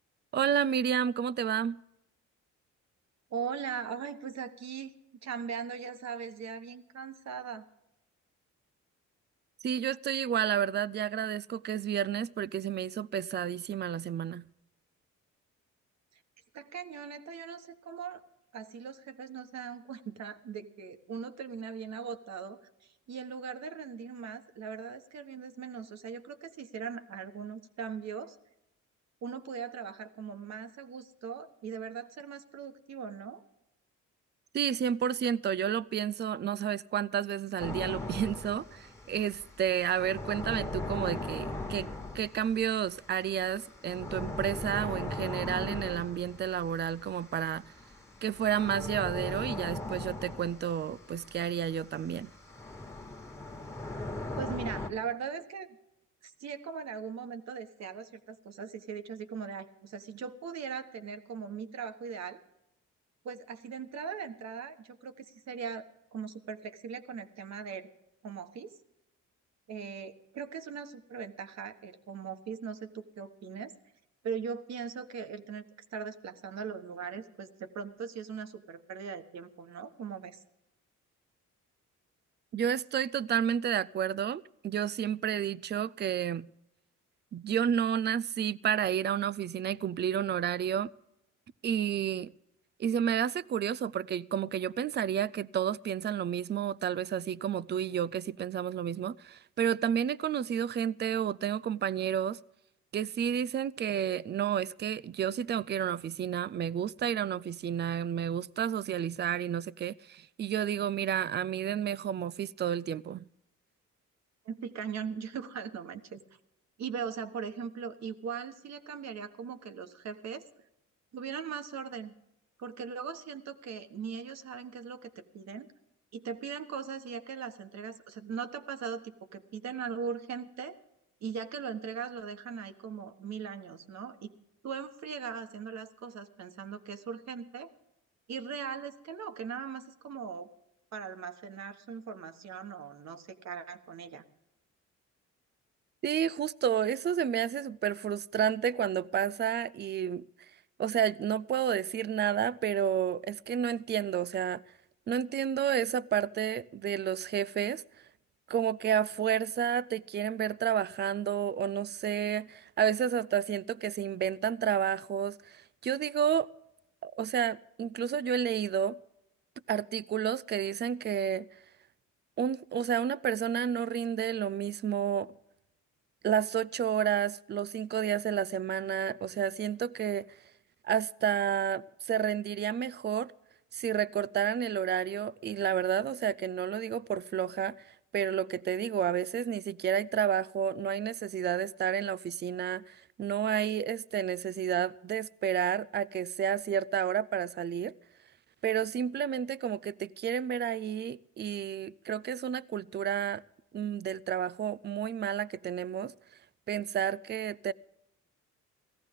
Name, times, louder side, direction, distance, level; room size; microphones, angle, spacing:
voice 1, 0.3-1.8 9.6-14.4 34.5-41.9 42.1-47.7 48.2-52.3 82.5-86.5 87.3-90.9 91.6-92.3 92.8-102.4 102.9-113.2 146.0-150.2 150.8-154.6 155.1-157.8 158.5-166.5 167.0-169.0 169.7-171.5 172.4-175.3 176.2-180.3 180.8-183.3 183.7-187.8 188.1-197.9 198.6-203.4 203.7-206.1 206.7-207.7, right 9 dB, 35° right, 0.4 m, -30 dB
voice 2, 3.3-4.9 5.2-7.6 16.5-18.2 18.5-28.4 29.2-33.4 54.4-55.8 56.2-62.4 63.2-67.8 68.2-68.8 69.7-73.7 74.2-75.7 75.9-80.4 114.4-116.2 116.8-120.4 121.1-122.1 122.6-125.7 126.1-130.8 131.2-134.3 134.6-137.7 138.3-140.5 140.9-144.2, right 6 dB, 60° right, 1.3 m, -40 dB
sound 1, 37.6-54.9, left 2 dB, 10° left, 1.7 m, -40 dB
17.5 x 14.5 x 3.7 m
cardioid pair, 90°, 30 cm